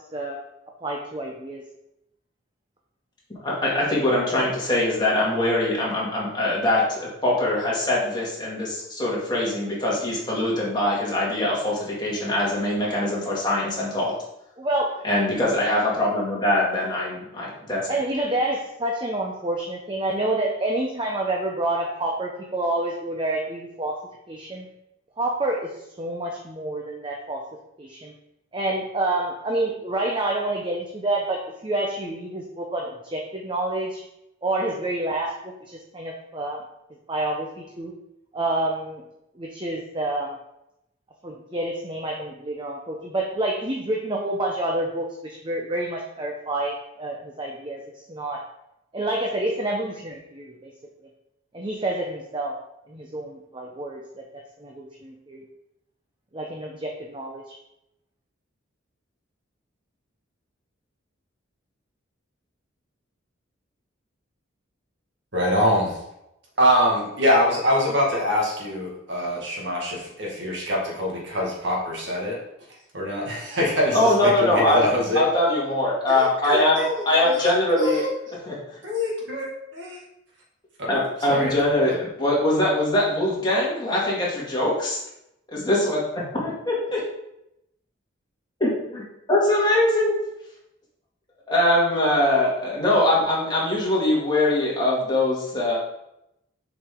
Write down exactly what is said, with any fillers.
uh, applied to ideas? I, I think what I'm trying to say is that I'm wary I'm, I'm, I'm, uh, that Popper has said this in this sort of phrasing because he's polluted by his idea of falsification as a main mechanism for science and thought. Well, and because I have a problem with that, then I'm, I, that's and you know, that is such an unfortunate thing. I know that anytime I've ever brought up Popper, people always go directly to falsification. Popper is so much more than that falsification. And um, I mean, right now I don't want to get into that, but if you actually read his book on objective knowledge, or his very last book, which is kind of uh, his biography too, um, which is, uh, I forget its name, I can later on quote you, but like he's written a whole bunch of other books which very, very much clarify uh, his ideas. It's not, and like I said, it's an evolutionary theory basically. And he says it himself in his own like words that that's an evolutionary theory, like in objective knowledge. Right on. Um, yeah, I was I was about to ask you, uh, Shamash, if, if you're skeptical because Popper said it or not. Oh no no no! I, I'll tell you more. Uh, I am I am generally. I'm, I'm generally. What was that? Was that Wolfgang laughing at your jokes? Is this what? That's amazing. Um, uh, no, I'm, I'm I'm usually wary of those uh,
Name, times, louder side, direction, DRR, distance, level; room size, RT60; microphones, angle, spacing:
voice 1, 0.8-1.6 14.6-15.0 17.9-24.0 24.3-24.7 25.2-25.7 26.0-27.4 27.8-28.1 28.5-34.0 34.4-36.6 37.1-37.9 38.3-39.1 39.3-40.4 41.2-47.8 48.1-48.4 48.9-50.7 51.5-52.6 52.9-54.2 54.6-55.4 56.3-57.5, right 2 dB, 25° right, 0 dB, 0.8 m, -28 dB
voice 2, 3.4-14.1 15.0-17.8 73.9-74.9 75.1-78.0 78.5-78.6 80.9-85.0 85.5-87.0 88.6-89.0 89.3-90.2 91.5-95.8, left 1 dB, 20° left, -5 dB, 2.1 m, -22 dB
voice 3, 65.3-66.0 66.6-72.4 72.9-75.3 76.1-78.1 78.8-80.0 80.8-80.9 81.3-81.5 81.8-82.0, equal, 60° right, -2 dB, 1.9 m, -24 dB
7.1 x 5.0 x 3.7 m, 0.83 s
head